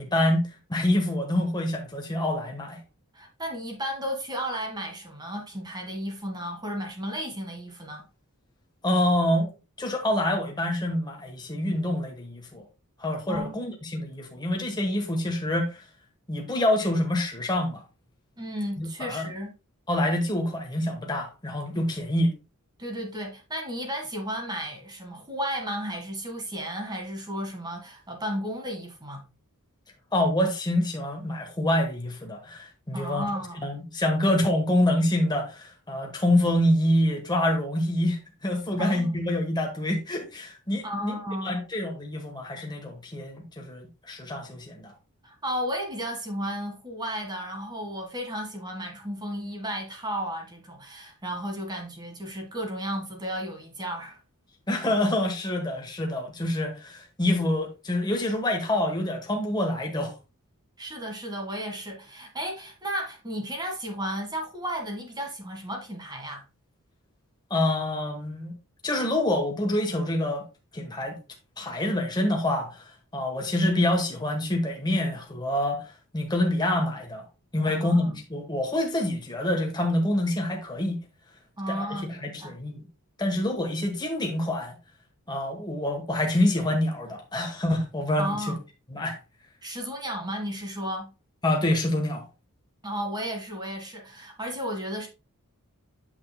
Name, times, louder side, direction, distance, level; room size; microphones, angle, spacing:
voice 1, 0.0-2.8 8.8-9.5 9.8-12.6 13.0-15.8 16.3-17.8 18.8-19.3 19.9-22.3 30.1-33.2 33.6-41.1 41.4-44.9 54.7-60.1 67.5-68.5 68.8-70.4 70.7-71.2 71.6-72.8 73.1-75.8 76.1-77.2 77.5-81.0 81.7-82.8 83.2-84.7 85.3-88.5 88.9-89.2 91.4-92.2, left 1 dB, 20° left, 1.3 m, -26 dB
voice 2, 3.1-8.1 13.3-13.6 18.4-19.5 22.8-29.3 32.9-33.6 38.8-39.1 40.8-41.6 45.2-54.2 60.8-66.4 77.6-78.2 81.6-82.6 88.2-88.6 89.6-91.1 92.8-95.1, equal, 20° right, 1.8 m, -33 dB
8.6 x 6.0 x 2.2 m
head